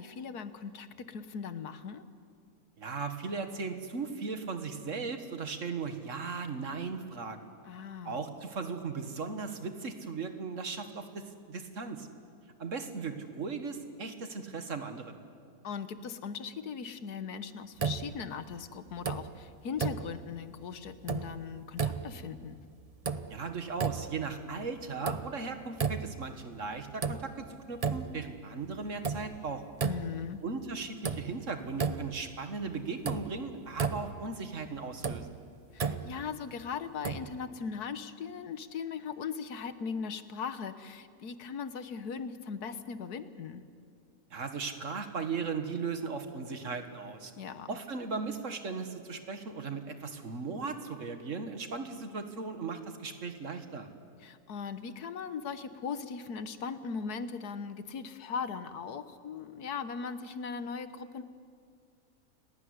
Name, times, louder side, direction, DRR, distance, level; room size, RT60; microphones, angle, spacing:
voice 1, 0.0-2.0 7.6-8.2 15.6-22.6 29.8-30.4 35.7-43.6 47.4-47.8 54.2-61.2, left 6 dB, 80° left, 12 dB, 1.7 m, -39 dB
voice 2, 2.8-7.4 8.0-12.1 12.6-15.2 23.3-29.6 30.4-35.3 44.3-47.3 47.7-53.9, right 4 dB, 55° right, 8 dB, 1.9 m, -37 dB
sound 1, 17.8-18.5 18.9-19.5 19.8-20.4 20.8-21.4 21.7-22.4 22.8-23.5 23.8-24.3 24.8-25.5 25.8-26.4 26.8-27.5 27.7-28.4 28.7-30.3 30.7-30.8 31.0-32.3 32.6-32.7 33.0-34.3 34.8-36.3 37.0-37.4, right 5 dB, 35° right, 0.6 m, -34 dB
29.5 x 18.0 x 9.7 m, 2.3 s
omnidirectional pair, 1.6 m